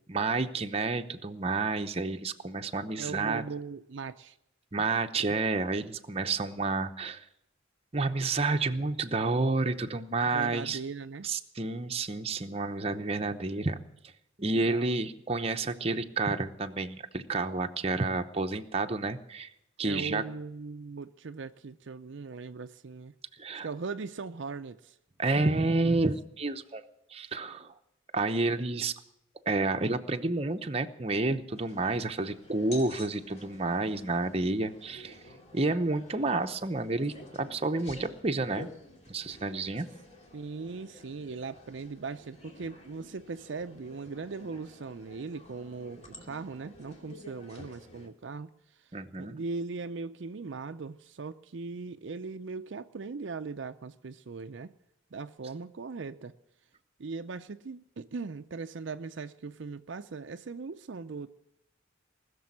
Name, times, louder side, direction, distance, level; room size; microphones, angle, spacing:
voice 1, 0.1-3.4 4.7-7.2 7.9-10.8 11.2-13.8 14.4-19.5 19.8-20.2 23.4-23.7 25.2-26.8 27.1-27.7 28.1-28.9 29.5-35.2 35.5-38.7 39.1-39.9 48.9-49.4, right 3 dB, 30° right, 0.8 m, -30 dB
voice 2, 3.0-4.4 4.8-4.9 10.2-11.3 14.6-14.9 19.8-23.1 23.5-25.0 40.3-48.9 49.2-54.7 55.1-56.3 57.0-61.3, right 4 dB, 65° right, 0.5 m, -39 dB
sound 1, 31.5-48.1, left 1 dB, 35° left, 2.5 m, -51 dB
19.5 x 6.9 x 9.6 m
head